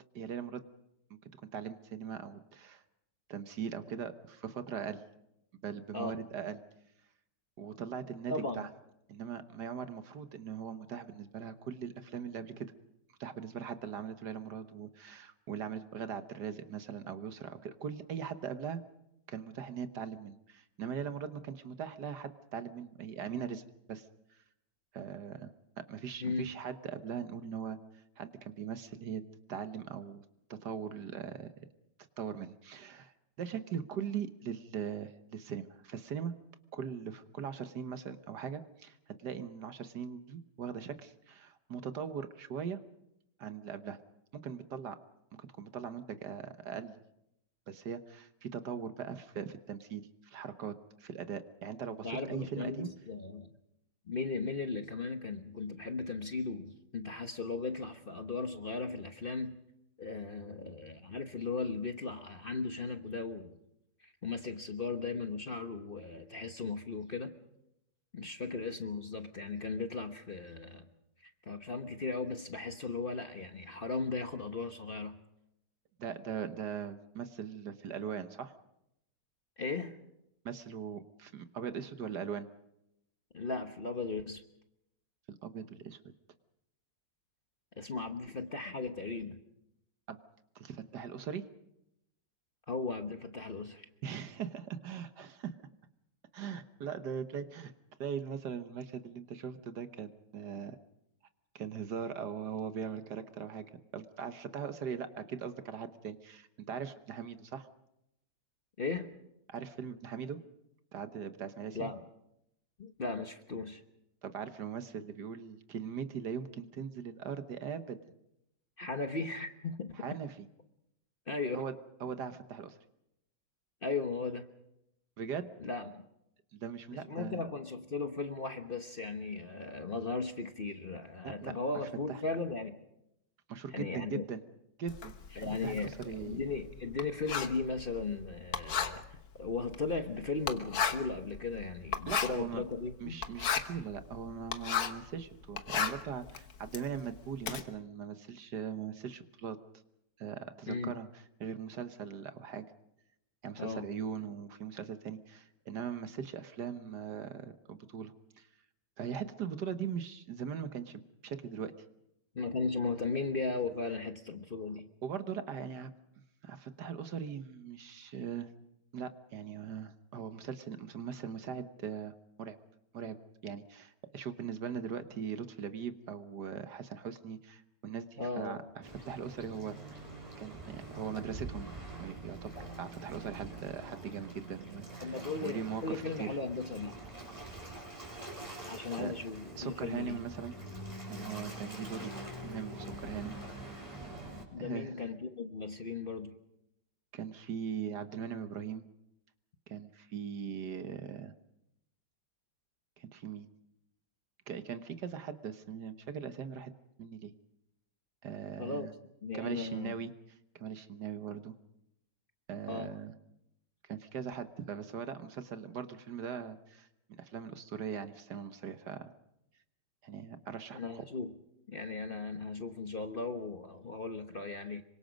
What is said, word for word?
هي ليلى مراد ممكن تكون اتعلمت سينما أو تمثيل أو كده في فترة أقل، بل اه، بموارد أقل، وطلعت الناتج طبعا. بتاعها. إنما مي عمر المفروض إن هو متاح بالنسبة لها كل الأفلام اللي قبل كده، متاح بالنسبة لها حتى اللي عملته ليلى مراد و... واللي عملته غادة عبد الرازق مثلا أو يسرا أو كده، كل أي حد قبلها كان متاح إن هي تتعلم منه. إنما ليلى مراد ما كانش متاح لها حد تتعلم منه، هي أمينة رزق بس. آه مفيش مفيش حد قبلها نقول إن هو حد كان بيمثل هي تتعلم أو تطور آه تتطور منه. ده شكل كلي لل... للسينما. فالسينما كل كل عشر سنين مثلا أو حاجة هتلاقي إن العشر سنين دي واخدة شكل متطور شوية عن اللي قبلها. ممكن بتطلع ممكن تكون بتطلع منتج أ- أقل، بس هي في تطور بقى في, في التمثيل، في الحركات، في الأداء. يعني أنت لو انت بصيت عارف يا لأي فيلم قديم. باشمهندس، مين مين اللي كمان كان كنت بحب تمثيله؟ انت حاسس اللي هو بيطلع في ادوار صغيره في الافلام، آه عارف اللي هو اللي بيطلع عنده شنب وده و- وماسك سيجار دايما وشعره آه، تحسه مفلوق كده. مش فاكر اسمه بالظبط، يعني كان بيطلع في في افلام كتير قوي، بس بحسه اللي هو لا يعني حرام ده ياخد ادوار صغيره. ده ده ده مثل في الألوان صح؟ ايه؟ مثلوا في أبيض أسود ولا ألوان؟ لا، في الابيض والاسود. في الأبيض والأسود. اسمه عبد الفتاح حاجه تقريبا. عبد الفتاح الأسري. هو عبد الفتاح الاسري. لا ده تلاقي تلاقي مثلا المشهد اللي انت شفته ده كان كان هزار او هو بيعمل كاركتر او حاجه. عبد الفتاح الاسري لا اكيد قصدك على حد تاني. انت عارف ابن حميدو صح؟ ايه؟ عارف فيلم ابن حميدو بتاع عاد- بتاع اسماعيل ياسين؟ لا، لا ما شفتوش. طب عارف الممثل اللي بيقول كلمتي لا يمكن تنزل الارض ابدا؟ حنفي. حنفي. ايوه، هو هو ده عبد الفتاح الاسري. ايوه، ما هو ده. بجد. لا، ده مش مش لا ممكن ده اكون شفت له فيلم واحد بس يعني، آه، ما ظهرش فيه كتير. لا آه، لا طب هو عبد مشهور الفتاح فعلا يعني؟ مشهور يعني جدا يعني جدا جدا. عبد الفتاح يعني الاسري. اديني اديني فيلم دي مثلا. آه، وطلع بفيلم ببطولة قبل كده يعني، لا بطولة هو ما مطلقة دي؟ مش مش بطولة، لا هو ما ما ما مثلش بطولة يعني. برضه عبد المنعم مدبولي مثلا ما مثلش ما مثلش بطولات آه، امم. أتذكرها، غير مسلسل أو حاجة، يعني مسلسل اه. عيون وفي مسلسل تاني. إنما ما مثلش أفلام آه، بطولة. فهي حتة البطولة دي مش زمان، ما كانش بشكل دلوقتي. ما كانش مهتمين بيها أوي فعلا حتة البطولة دي. وبرضه لا يعني عبد عبد الفتاح الأسري مش آه، لا يعني آه، هو مسلسل ممثل مساعد آه، مرعب مرعب يعني. شوف بالنسبة لنا دلوقتي لطفي لبيب أو آه، حسن حسني والناس دي، اه. فعبد الفتاح الأسري هو كان يعني هو مدرستهم يعتبر. عبد الفتاح الأسري حد حد جامد جدا و- طب ما تقول وليه لي قول لي مواقف فيلم حلو كتير. هندسة دي، عشان عايز آه، اشوفه سكر فيلم هانم ايه؟ مثلا، يعني هو كان ليه دور مهم في سكر هانم. ده آه، مين كان فيه من الممثلين برضو؟ كان في عبد المنعم إبراهيم، كان في آه، كان في مين، ك- كان في كذا حد بس مش فاكر الأسامي راحت مني ليه. آه خلاص يعني كمال انا. الشناوي. كمال الشناوي برضو. اه. آه كان في كذا حد. بس هو لا مسلسل برضو الفيلم ده من الأفلام الأسطورية يعني في السينما المصرية. ف يعني أرشح انا بقوة. هشوف، يعني انا انا هشوف ان شاء الله و- وهقول لك رأيي عليه.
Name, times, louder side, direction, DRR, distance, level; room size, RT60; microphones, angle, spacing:
voice 1, 0.1-0.6 1.1-1.2 1.5-2.8 3.3-5.0 5.6-6.6 7.6-8.7 9.1-12.7 13.2-18.8 19.3-23.6 23.9-24.0 24.3-24.4 24.9-25.5 25.9-27.8 28.2-29.2 29.5-30.2 30.5-31.5 32.2-36.3 36.7-39.0 39.2-42.8 43.4-44.0 44.4-45.0 45.4-47.0 47.7-52.9 76.0-78.5 80.4-82.5 85.3-86.0 90.1-90.2 90.5-91.5 94.0-95.6 96.3-97.7 98.0-100.8 101.5-103.7 103.9-107.7 109.5-110.4 110.9-111.9 114.2-118.0 120.0-120.5 121.5-121.7 122.0-122.8 125.2-125.5 126.5-127.4 131.4-131.5 132.1-132.2 133.5-134.4 134.8-135.1 135.4-136.4 142.1-142.6 143.0-149.6 150.2-151.1 151.4-152.6 153.4-158.5 159.0-161.7 165.0-165.9 166.4-168.5 168.9-172.1 172.4-172.6 172.9-180.0 180.4-185.2 185.4-186.3 189.0-189.1 189.6-190.5 191.1-193.4 194.6-194.9 197.1-198.8 199.7-201.3 203.0-203.5 204.5-206.7 207.0-207.3 208.2-208.9 209.3-210.1 210.5-211.5 212.5-213.1 213.9-216.9 217.2-219.1 220.0-221.0, right 7 dB, 70° right, 10 dB, 1.7 m, -40 dB
voice 2, 8.3-8.6 26.2-26.5 52.0-53.5 54.1-59.5 60.0-63.6 64.0-67.3 68.1-70.9 71.2-75.2 79.6-80.0 83.3-84.4 87.8-89.4 92.7-93.9 108.8-109.1 111.7-112.0 112.8-113.8 118.8-120.0 121.3-121.6 123.8-124.5 125.6-126.0 126.9-132.8 133.7-134.2 135.3-143.2 150.7-151.0 153.6-153.9 162.3-164.9 178.2-178.7 185.0-186.9 188.6-190.2 194.5-196.3 208.6-208.9 209.2-209.9 212.7-213.0 220.7-221.4 221.7-224.8, left 4 dB, 35° left, 7 dB, 1.1 m, -37 dB
Writing, 134.9-145.1 145.4-147.6, left 7 dB, 60° left, 1.6 m, -35 dB
Waves surf, 178.8-194.4, right 2 dB, 20° right, 4.2 m, -45 dB
26.5 x 24.0 x 5.2 m, 0.82 s
omnidirectional pair, 1.9 m